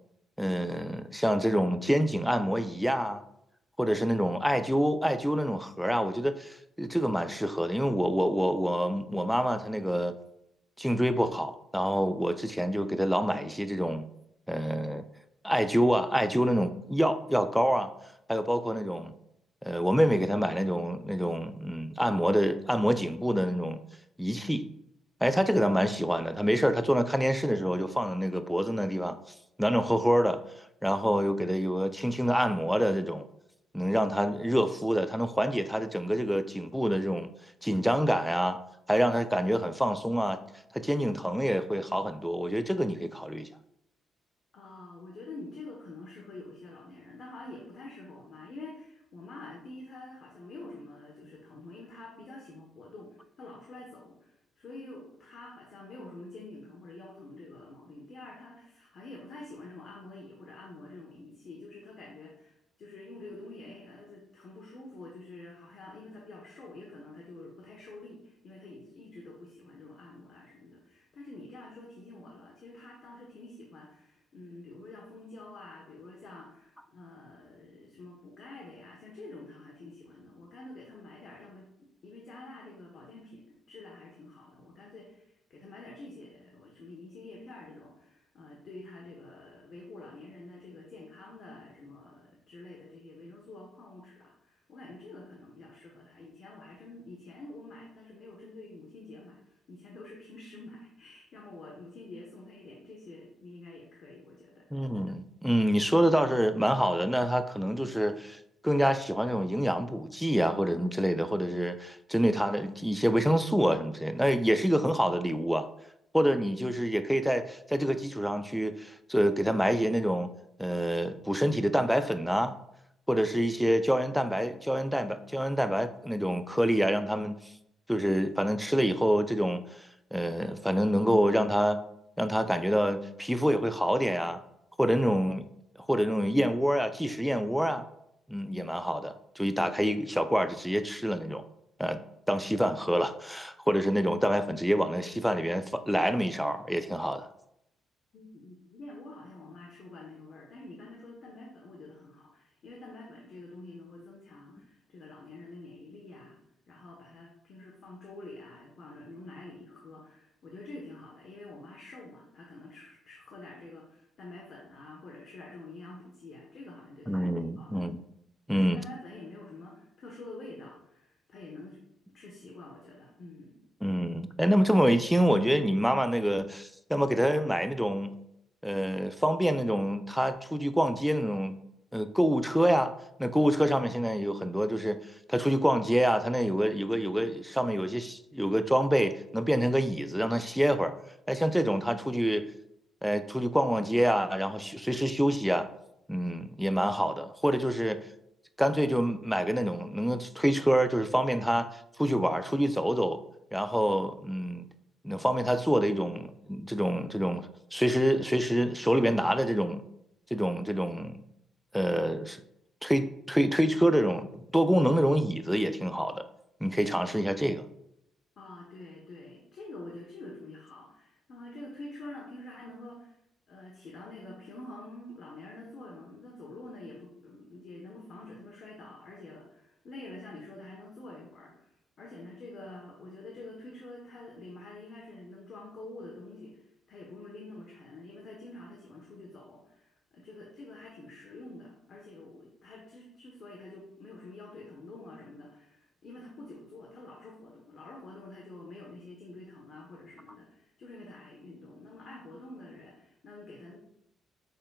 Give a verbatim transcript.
嗯，像这种肩颈按摩仪呀、或者是那种艾灸艾灸那种盒儿啊，我觉得呃这个蛮适合的，因为我我我我我妈妈她那个颈椎不好，然后我之前就给她老买一些这种呃艾灸啊、艾灸那种药药膏啊，还有包括那种呃我妹妹给她买那种那种嗯按摩的按摩颈部的那种仪器。哎，她这个倒蛮喜欢的，她没事儿，她坐那看电视的时候就放在那个脖子那地方，暖暖和和的，然后又给他有个轻轻的按摩的这种，能让他热敷的，它能缓解他的整个这个颈部的这种紧张感啊，还让他感觉很放松啊，他肩颈疼也会好很多。我觉得这个你可以考虑一下。啊，我觉得你这个可能适合有一些老年人，但好像也不太适合我妈，因为我妈好像第一她好像没有什么就是疼痛，因为她比较喜欢活动，她老出来走，所以她好像没有什么肩颈疼或者腰疼这个毛病。第二，她好像也不太喜欢这种按摩椅或者按摩这种仪器，就是她感觉就是用这个东西，哎，感觉这很不舒服，就是好像因为她比较瘦，也可能她就是不太受力，因为她一一直都不喜欢这种按摩啊什么的。但是你这样说提醒我了，其实她当时挺喜欢。嗯，比如说像蜂胶啊，比如说像呃什么补钙的呀，像这种他还挺喜欢的。我干脆给他买点儿，要不因为加拿大这个保健品质量还是挺好的，我干脆给他买点儿这些，我什么银杏叶片儿这种，呃，对于他这个维护老年人的这个健康的什么之类的这些维生素啊、矿物质啊，我感觉这个可能比较适合他。以前我还真以前我买，但是没有针对于母亲节买，以前都是平时买。要么我母亲节送他一点这些，你应该也可以，我觉得。嗯嗯，你说的倒是蛮好的，那他可能就是更加喜欢那种营养补剂啊，或者什么之类的，或者是针对他的一些维生素啊什么之类的，那也是一个很好的礼物啊。或者你就是也可以在在这个基础上去做，给他买一些那种呃补身体的蛋白粉呐、或者是一些胶原蛋白、胶原蛋白、胶原蛋白那种颗粒啊，让他们就是反正吃了以后，这种呃，反正能够让他让他感觉到皮肤也会好点呀，或者那种或者那种燕窝啊，即食燕窝啊，嗯，也蛮好的，就一打开一小罐儿就直接吃了那种，呃，当稀饭喝了，或者是那种蛋白粉直接往那稀饭里边放来那么一勺儿也挺好的。嗯嗯，燕窝好像我妈吃不惯那个味儿，但是你刚才说的蛋白粉，我觉得很好，因为蛋白粉这个东西能够增强这个老年人的免疫力呀，然后把它平时放粥里啊，放着牛奶里一喝，我觉得这个挺好的，因为我妈瘦嘛，她可能吃吃喝点这个蛋白粉啊，或者吃点这种营养补剂啊，这个好像对她也挺好的。嗯嗯而且蛋嗯。白粉也没有什么特殊的味道，她也能吃习惯，我觉得，嗯。嗯，哎，那么这么一听，我觉得你妈妈那个，要么给她买那种，呃，方便那种她出去逛街那种，呃，购物车呀。那购物车上面现在有很多，就是她出去逛街呀，她那有个有个有个上面有些有个装备能变成个椅子，让她歇会儿。哎，像这种她出去，呃，出去逛逛街啊，然后休随时休息啊，嗯，也蛮好的。或者就是干脆就买个那种能够推车就是方便她出去玩儿、出去走走。然后嗯，能方便他做的一种这种这种随时随时手里边拿的这种这种这种呃推推推车这种多功能那种椅子也挺好的，你可以尝试一下这个。啊，对对，这个我觉得这个主意好。啊，这个推车呢，平时还能够呃起到那个平衡老年人的作用。那走路呢，也不嗯也能够防止他们摔倒，而且累了，像你说的还能坐一会儿。而且呢，这个我觉得这个推车它里面还应该是能装购物的东西，它也不用拎那么沉，因为他经常他喜欢出去走。呃，这个这个还挺实用的，而且我他之之所以他就没有什么腰腿疼痛啊什么的，因为他不久坐，他老是活动，老是活动，他就没有那些颈椎疼啊或者什么的，就是因为他爱运动。那么爱活动的人，那么给他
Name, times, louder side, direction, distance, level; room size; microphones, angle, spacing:
voice 1, 0.4-3.2 3.8-10.1 10.8-14.1 14.5-15.0 15.4-17.9 18.3-19.1 19.6-23.8 24.2-24.7 25.2-29.2 29.6-30.4 30.8-33.3 33.7-37.3 37.6-38.6 38.9-40.4 40.7-43.5 104.7-108.4 108.6-115.7 116.1-120.3 120.6-122.6 123.1-127.4 127.9-129.6 130.1-131.8 132.2-134.4 134.8-135.5 135.9-137.9 138.3-141.4 141.8-142.0 142.3-147.3 167.1-168.0 168.5-168.8 173.8-178.2 178.6-181.6 181.9-182.9 183.2-185.0 185.3-190.9 191.3-192.5 193.0-195.7 196.1-198.0 198.6-201.7 202.0-203.2 203.5-204.6 205.0-209.8 210.3-211.2 211.7-212.4 212.8-216.3 216.6-217.7, equal, ahead, 0.3 m, -27 dB
voice 2, 44.5-104.7 148.1-156.4 156.7-167.9 168.5-171.8 172.1-173.6 218.4-223.1 223.5-253.8, left 2 dB, 60° left, 0.9 m, -47 dB
6.5 x 3.6 x 2.3 m
cardioid pair, 90°, 0 cm